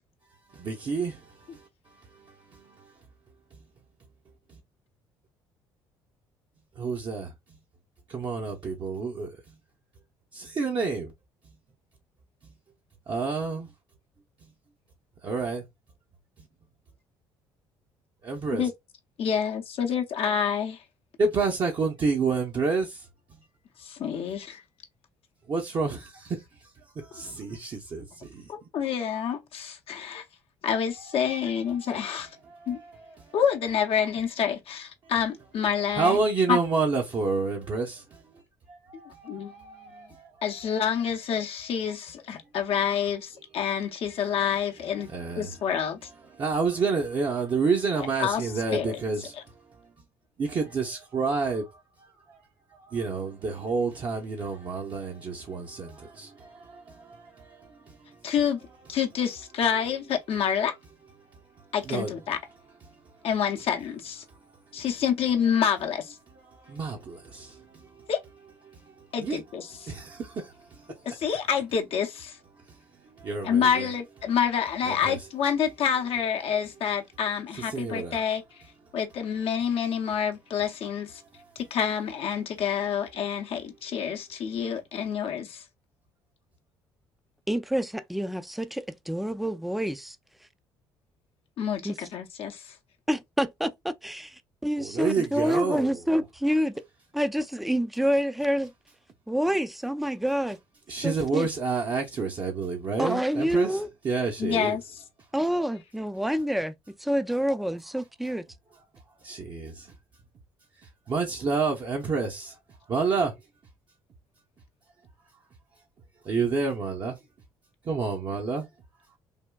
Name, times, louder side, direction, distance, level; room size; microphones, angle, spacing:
voice 1, 0.5-1.7 2.5-2.8 6.8-7.3 8.1-9.3 10.3-11.1 13.1-13.7 15.2-15.6 18.2-18.7 21.2-23.1 25.5-26.4 27.0-28.5 31.8-31.9 32.4-33.3 36.0-38.2 38.7-40.3 45.0-45.6 46.4-49.3 50.4-51.7 52.3-52.4 52.9-58.0 61.9-62.1 66.5-68.1 68.7-69.4 69.9-70.9 72.7-72.8 73.2-73.9 74.8-75.2 77.7-78.2 94.8-95.9 100.9-103.8 104.0-104.8 109.2-109.9 111.1-112.6 112.9-113.3 116.2-117.2 117.8-118.7, right 4 dB, 45° right, 0.7 m, -29 dB
voice 2, 19.2-20.8 23.8-24.6 28.5-30.2 30.6-32.3 32.7-32.8 33.3-36.2 36.5-36.6 39.2-39.5 40.4-45.1 45.4-46.1 48.2-48.4 48.7-49.0 58.2-58.6 58.9-60.8 61.7-62.4 63.2-64.2 64.7-66.2 68.1-68.2 69.1-69.7 71.1-72.4 73.4-78.4 78.9-81.2 81.6-85.6 91.6-92.7 104.4-105.0, left 8 dB, 60° left, 0.6 m, -28 dB
voice 3, 87.5-90.2 91.8-92.0 93.1-96.8 97.1-98.7 99.3-100.6 100.9-101.5 103.0-103.9 105.3-108.4, equal, ahead, 0.4 m, -27 dB
3.5 x 2.2 x 2.2 m
hypercardioid pair, 60°, 11 cm